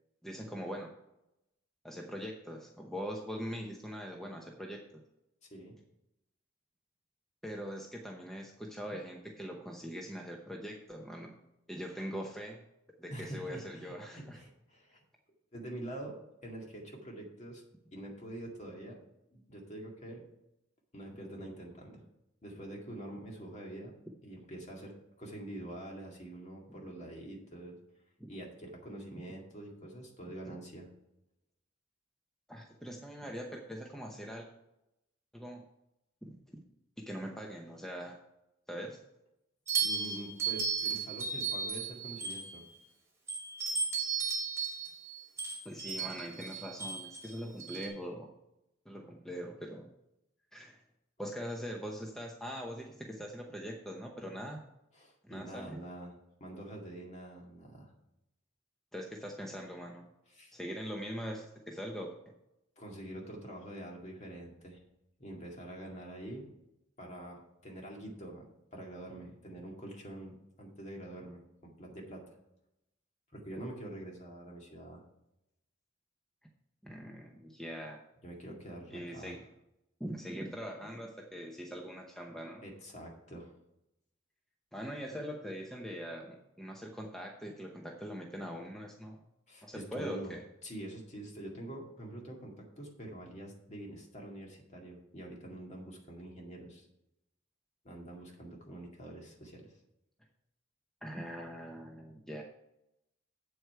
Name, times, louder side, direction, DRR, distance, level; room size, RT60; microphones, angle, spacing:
voice 1, 0.2-0.9 1.8-5.0 7.4-11.3 11.7-12.6 13.0-14.4 28.2-28.3 32.5-34.5 35.3-35.6 36.2-36.3 37.1-38.2 38.7-39.0 45.6-48.3 48.9-49.9 50.5-50.8 51.2-54.7 55.2-55.8 58.9-60.1 60.5-62.3 76.8-78.0 78.9-79.4 80.0-82.6 84.7-89.2 89.6-90.4 101.0-102.4, equal, ahead, 0 dB, 0.7 m, -42 dB
voice 2, 5.4-5.8 13.0-15.0 15.5-16.1 16.4-17.6 17.9-19.0 19.3-20.2 20.9-22.0 22.4-24.0 24.2-27.8 28.3-30.9 39.8-42.6 54.9-56.1 56.4-57.9 60.3-60.5 62.8-64.8 65.2-66.5 67.0-72.4 73.3-75.0 78.2-79.4 82.6-83.5 89.5-90.3 90.6-96.9 97.8-99.7, right 1 dB, 35° left, -1 dB, 2.1 m, -46 dB
sound 1, 39.7-42.8 43.3-47.9, right 5 dB, 15° right, 3.7 m, -35 dB
8.0 x 7.9 x 4.6 m, 0.86 s
head